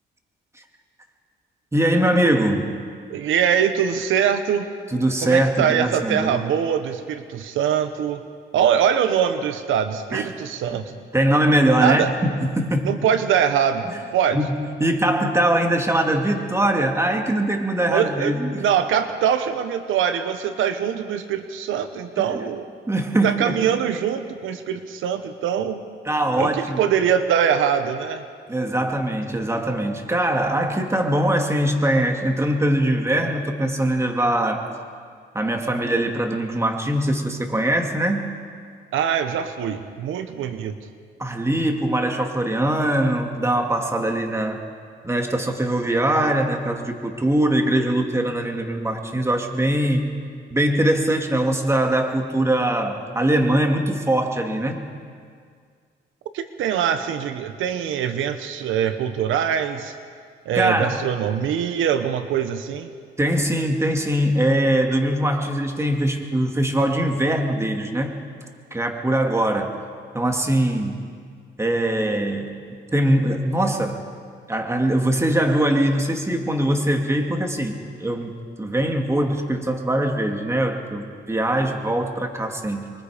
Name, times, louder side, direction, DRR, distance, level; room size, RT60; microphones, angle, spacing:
voice 1, 1.7-2.8 4.9-6.4 10.1-10.3 10.7-10.8 11.1-12.9 14.3-18.6 22.2-22.4 22.9-23.8 26.1-26.8 28.5-34.7 35.3-38.3 41.2-44.6 45.0-50.2 50.5-54.9 60.5-61.0 63.2-68.2 68.7-69.7 70.1-71.0 71.6-72.5 72.9-74.0 74.5-78.3 78.6-82.9, right 1 dB, 15° right, 3 dB, 2.6 m, -22 dB
voice 2, 3.1-4.7 5.2-8.2 8.5-11.0 11.8-12.1 12.8-13.9 14.1-14.4 17.9-22.7 23.2-25.8 26.4-28.2 38.9-40.8 56.3-59.9 60.4-62.9, right 8 dB, 80° right, 9 dB, 1.2 m, -23 dB
26.0 x 23.0 x 5.1 m, 2.1 s
cardioid pair, 90°, 20 cm